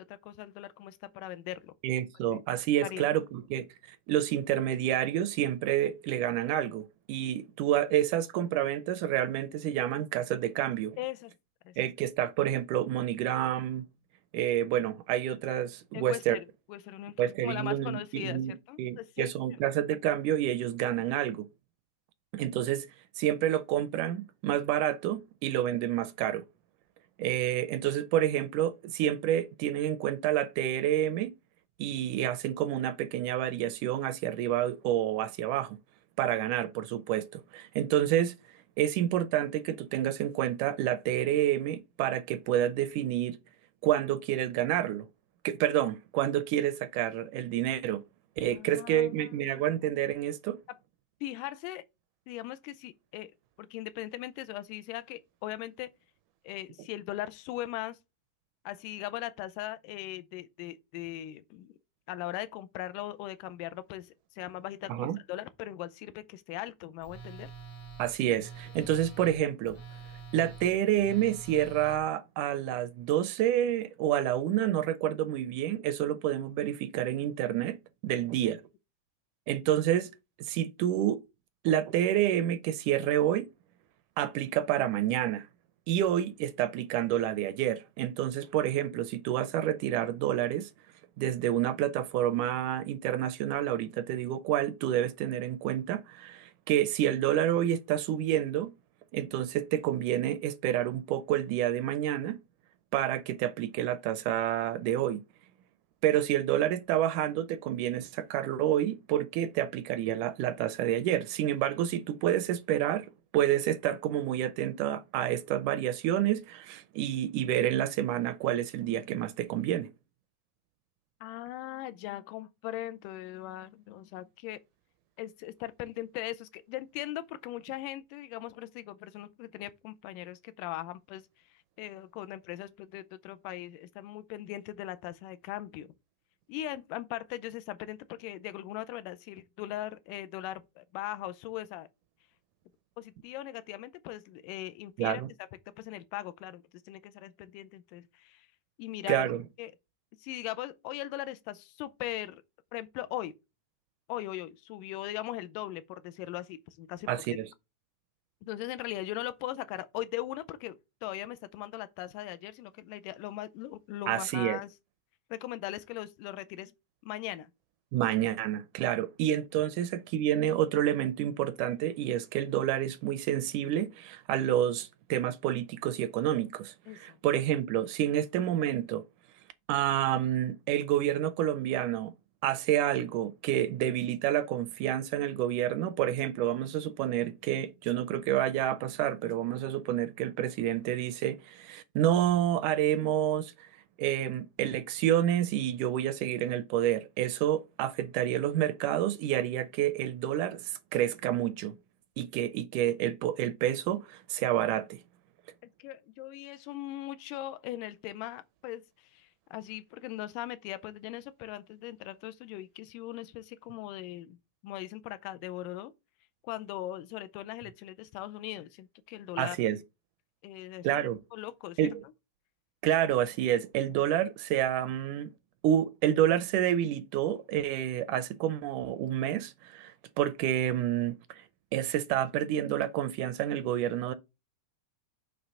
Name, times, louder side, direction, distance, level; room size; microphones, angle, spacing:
voice 1, 0.0-1.7 2.3-2.4 2.8-3.1 11.0-11.4 11.7-11.8 15.9-18.4 18.7-19.6 48.4-49.5 50.7-50.8 51.2-51.8 52.3-53.3 53.6-55.9 56.4-58.0 58.7-61.8 62.1-67.5 78.1-78.2 78.5-78.6 121.2-124.6 125.2-135.9 136.5-141.9 143.0-145.2 145.8-148.5 148.8-149.3 149.6-149.7 150.2-152.4 152.7-153.4 154.1-157.1 158.4-160.8 161.0-164.7 165.3-166.7 167.0-167.5 176.9-177.2 205.6-214.4 214.6-215.9 216.4-219.7 220.4-221.0 221.3-221.9, left 14 dB, 85° left, 2.1 m, -39 dB
voice 2, 1.8-11.0 11.8-13.8 14.3-16.4 17.2-18.5 18.8-21.5 22.3-22.9 23.2-26.4 27.2-31.3 31.8-35.8 36.2-38.4 38.8-43.4 43.8-45.1 45.4-48.0 48.4-50.6 64.9-65.2 68.0-69.8 70.3-77.8 78.0-78.6 79.5-80.1 80.4-81.2 81.6-83.5 84.2-85.5 85.9-90.7 91.2-98.7 99.1-102.4 102.9-105.2 106.0-119.9 145.0-145.3 149.1-149.4 157.1-157.5 164.1-164.6 167.9-179.0 179.7-182.1 182.4-193.7 194.0-201.8 202.2-205.0 219.4-219.8 220.8-221.2 221.8-222.0 222.8-225.3 225.6-231.4 231.7-234.1, right 12 dB, 80° right, 1.9 m, -29 dB
Telephone, 67.0-72.0, right 5 dB, 60° left, 1.1 m, -46 dB
7.0 x 3.2 x 5.4 m
omnidirectional pair, 3.8 m